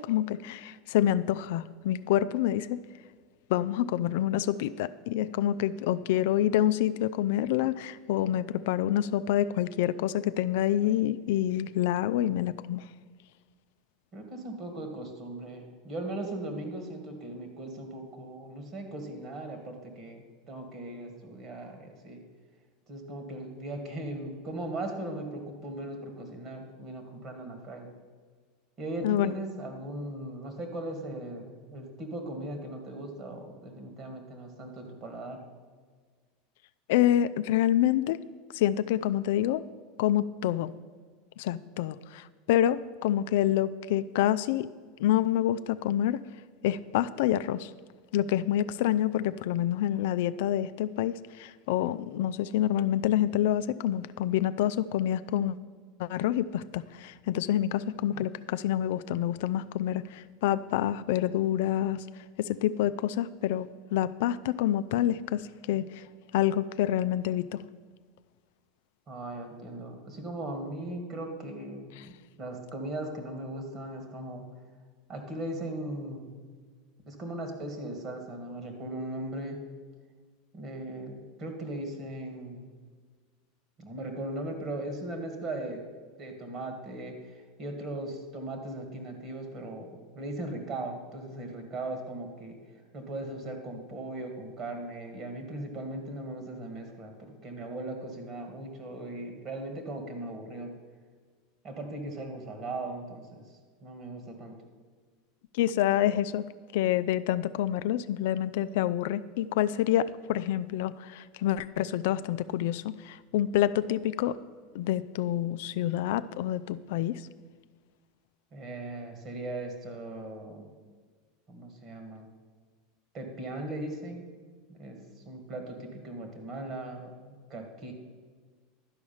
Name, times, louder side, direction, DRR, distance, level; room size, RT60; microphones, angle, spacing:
voice 1, 0.0-2.8 3.5-12.8 29.0-29.3 36.9-38.2 38.5-39.6 40.0-40.7 41.4-44.7 45.0-46.2 46.6-47.7 48.1-55.6 56.0-62.0 62.4-66.0 66.3-67.6 72.0-72.1 105.5-106.5 106.7-114.4 114.7-117.2, left 12 dB, 70° left, 14 dB, 0.3 m, -27 dB
voice 2, 14.1-22.2 22.9-27.9 28.8-35.4 69.1-74.4 75.1-76.4 77.1-79.6 80.5-82.7 83.8-85.8 86.2-92.6 92.9-100.7 101.6-103.4 103.8-104.5 118.5-120.7 121.5-122.3 123.1-124.2 124.7-125.0 125.3-127.9, right 1 dB, 40° right, 5 dB, 2.2 m, -38 dB
11.5 x 4.8 x 7.1 m, 1.5 s
hypercardioid pair, 105°, 0 cm